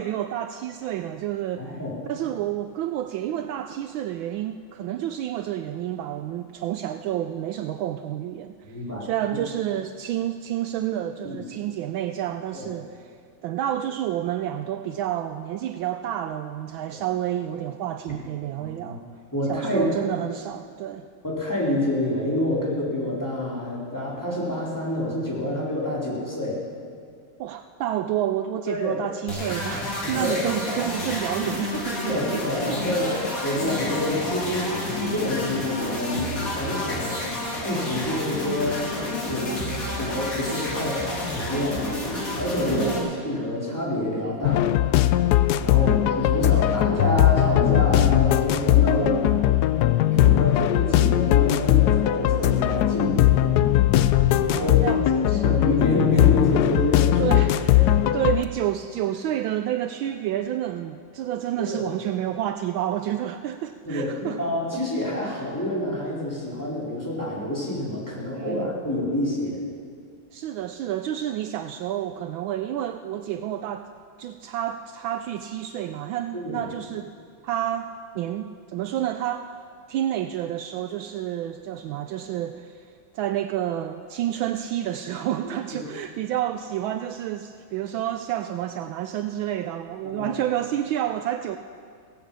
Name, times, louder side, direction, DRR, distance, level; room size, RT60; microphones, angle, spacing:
voice 1, 0.0-1.8 2.1-13.1 13.4-19.0 19.5-21.1 27.4-33.2 39.4-39.8 42.7-43.1 45.7-46.2 46.7-47.0 49.0-49.4 50.1-50.5 54.4-55.6 56.1-56.3 57.2-64.4 65.4-65.5 68.3-68.8 70.3-73.9 74.2-77.1 77.4-79.5 79.9-91.6, right 11 dB, 75° right, 8 dB, 1.3 m, -30 dB
voice 2, 1.6-2.0 8.6-9.4 11.2-11.4 12.5-12.7 16.9-17.0 18.1-18.2 18.6-19.0 19.3-19.9 21.2-26.6 28.7-29.0 30.1-30.4 32.0-33.1 33.4-37.2 37.6-38.8 39.1-39.6 39.9-44.8 45.6-49.3 50.1-53.4 54.5-54.8 55.1-57.4 57.7-58.3 61.6-61.9 63.9-69.6 76.3-76.5 85.7-85.9 90.0-90.3, left 1 dB, 10° left, -6 dB, 3.8 m, -27 dB
sound 1, 29.3-43.0, left 2 dB, 40° left, 2.8 m, -30 dB
sound 2, 44.4-58.5, left 13 dB, 90° left, 0.8 m, -19 dB
16.5 x 15.0 x 5.5 m, 2.3 s
omnidirectional pair, 2.3 m